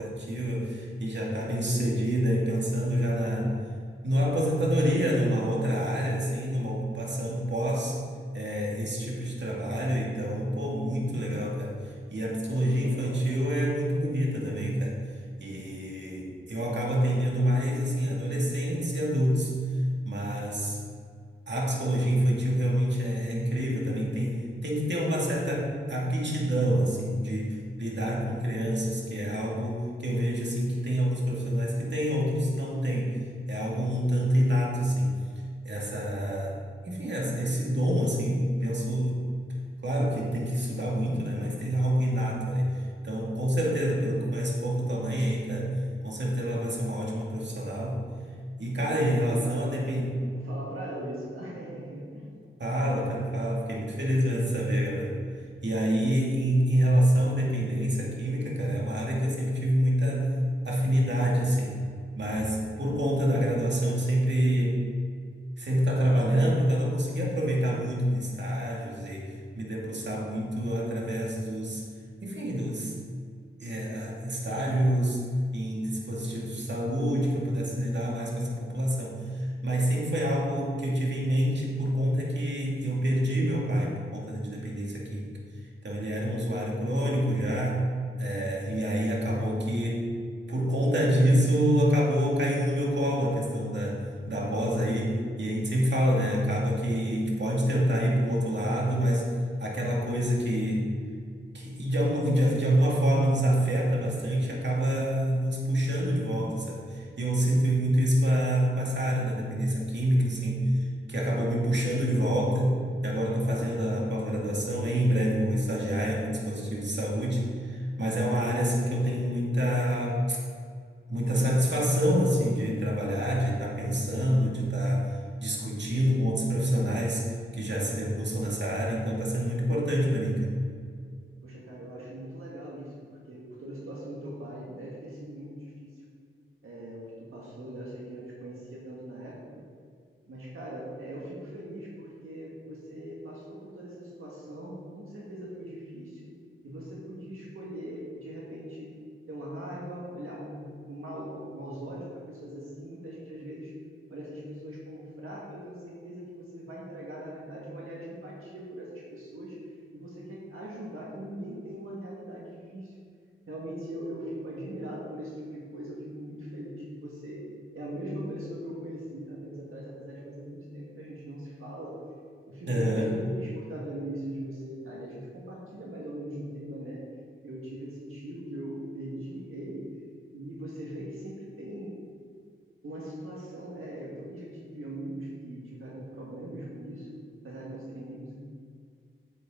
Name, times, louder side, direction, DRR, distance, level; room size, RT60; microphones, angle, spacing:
voice 1, 0.0-3.6 4.0-8.0 8.3-11.7 12.1-14.9 15.4-19.5 20.0-20.8 21.5-33.1 33.5-35.2 35.6-36.6 36.9-39.2 39.8-45.7 46.0-48.1 48.6-50.2 52.6-55.1 55.6-60.3 60.6-61.7 62.2-64.8 65.6-71.8 72.2-72.9 73.6-75.2 75.5-85.3 85.8-87.9 88.2-90.1 90.5-99.3 99.6-100.9 101.5-110.7 111.1-120.4 121.1-127.2 127.5-130.5 172.7-173.2, equal, 60° right, -3 dB, 2.1 m, -27 dB
voice 2, 12.5-13.2 49.2-50.0 50.3-52.4 131.4-136.0 136.6-137.0 137.3-139.6 140.3-146.3 146.6-148.9 149.3-153.7 154.1-159.6 159.9-163.0 163.5-167.4 167.7-172.0 172.5-177.0 177.4-179.8 180.3-181.9 182.8-188.3, right 1 dB, 80° right, -4 dB, 1.8 m, -40 dB
9.0 x 8.4 x 3.8 m, 2.1 s
cardioid pair, 60°, 21 cm